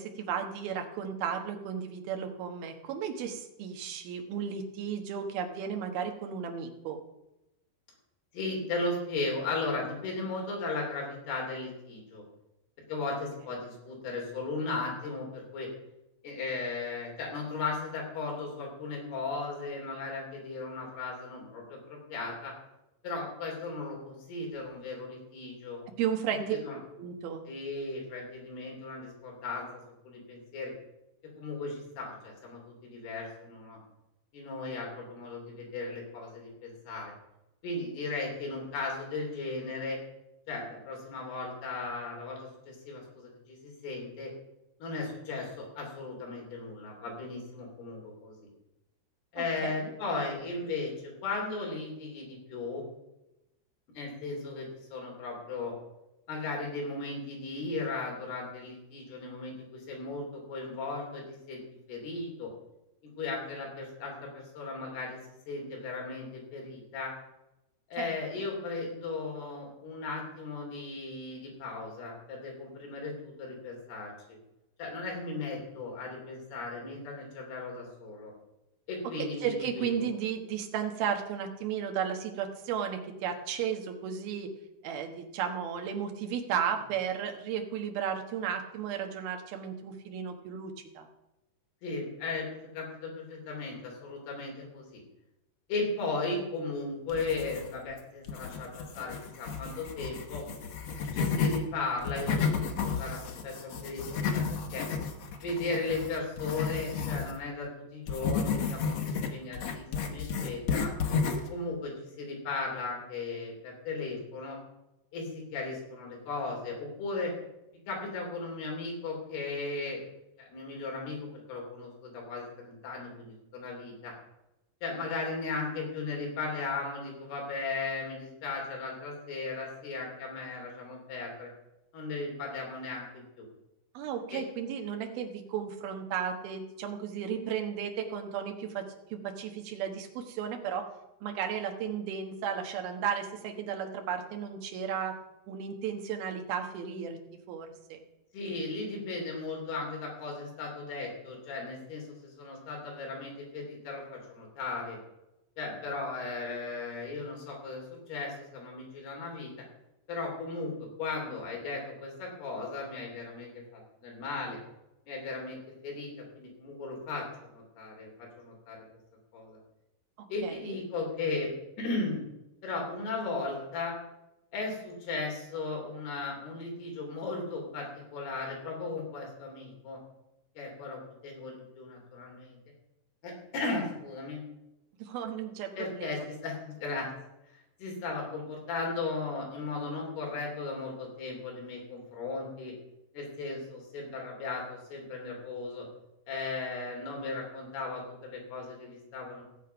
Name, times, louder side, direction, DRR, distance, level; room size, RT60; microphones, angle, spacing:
voice 1, 0.0-7.0 26.0-26.6 27.0-27.4 49.4-49.9 68.0-68.1 79.2-84.5 84.8-91.1 133.9-140.9 141.2-145.2 145.5-147.2 147.5-148.0 170.4-170.8 185.0-186.2, right 8 dB, 70° right, 4 dB, 3.0 m, -34 dB
voice 2, 8.3-12.3 12.9-15.7 16.2-22.5 23.0-25.8 26.5-26.8 27.5-30.7 31.4-33.8 34.3-37.1 37.6-40.0 40.5-44.3 44.8-48.3 49.3-52.9 54.0-55.7 56.3-61.6 61.9-62.5 63.0-65.2 65.5-67.1 67.9-74.1 74.8-78.3 78.9-80.2 91.8-92.5 92.7-95.0 95.7-100.4 101.1-104.8 105.4-110.9 111.5-114.6 115.1-117.3 117.9-120.0 120.5-124.1 124.8-131.5 131.9-133.5 134.3-134.4 148.3-155.0 155.6-159.5 160.1-164.6 165.1-167.2 167.5-168.8 169.3-169.6 170.3-171.5 171.8-172.2 172.6-174.0 174.5-180.0 180.6-182.6 183.2-184.4 185.8-187.1 187.5-192.7 193.1-195.9 196.3-199.4, left 3 dB, 65° left, -1 dB, 5.2 m, -36 dB
sound 1, 97.1-97.9 98.3-101.6 102.0-107.4 108.1-111.5, left 5 dB, 85° left, 1.4 m, -32 dB
16.0 x 7.4 x 5.7 m, 0.92 s
omnidirectional pair, 4.9 m